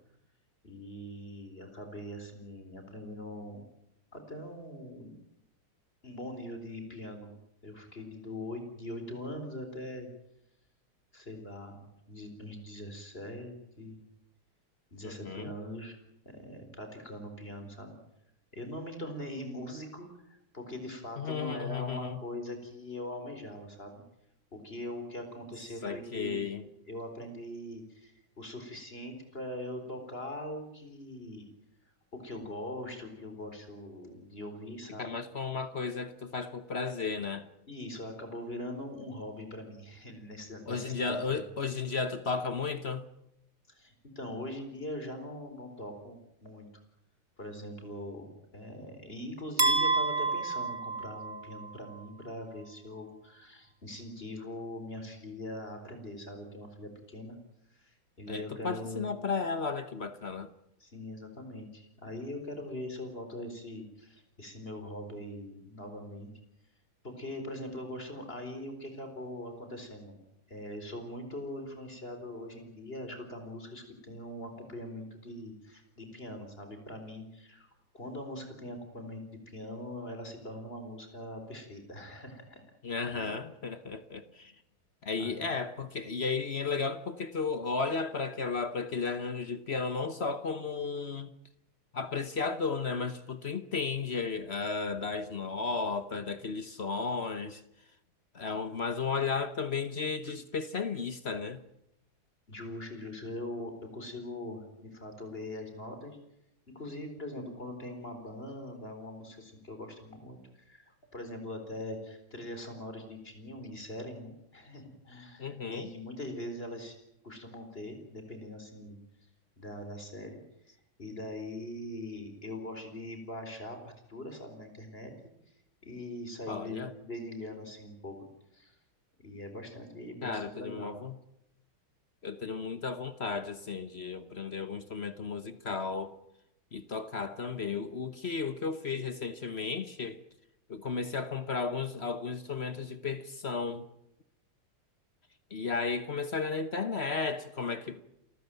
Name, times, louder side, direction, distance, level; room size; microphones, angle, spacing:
voice 1, 0.6-3.6 4.1-5.2 6.0-7.3 7.6-10.1 11.1-14.0 14.9-16.0 16.3-17.9 18.5-20.1 20.5-24.0 24.5-26.5 26.8-31.5 32.1-35.2 37.7-41.4 43.7-46.7 47.4-57.4 57.7-59.0 60.8-66.3 67.0-70.2 70.5-77.7 77.9-82.6 83.0-83.3 85.2-85.4 102.5-106.2 106.7-117.0 117.2-119.0 119.6-120.4 121.0-125.1 125.8-128.2 128.5-128.8 129.2-130.9, left 1 dB, 25° left, 4.4 m, -42 dB
voice 2, 15.0-15.5 21.2-22.2 25.8-26.7 35.0-37.5 40.7-43.1 58.3-60.5 82.8-84.5 85.0-91.3 91.9-97.6 98.3-101.6 115.4-115.9 126.5-126.9 130.2-131.2 132.2-136.1 136.7-140.2 140.7-143.8 145.5-148.0, left 4 dB, 45° left, 0.9 m, -34 dB
sound 1, 49.6-51.7, right 3 dB, 20° right, 2.0 m, -29 dB
29.0 x 14.0 x 9.1 m
omnidirectional pair, 2.3 m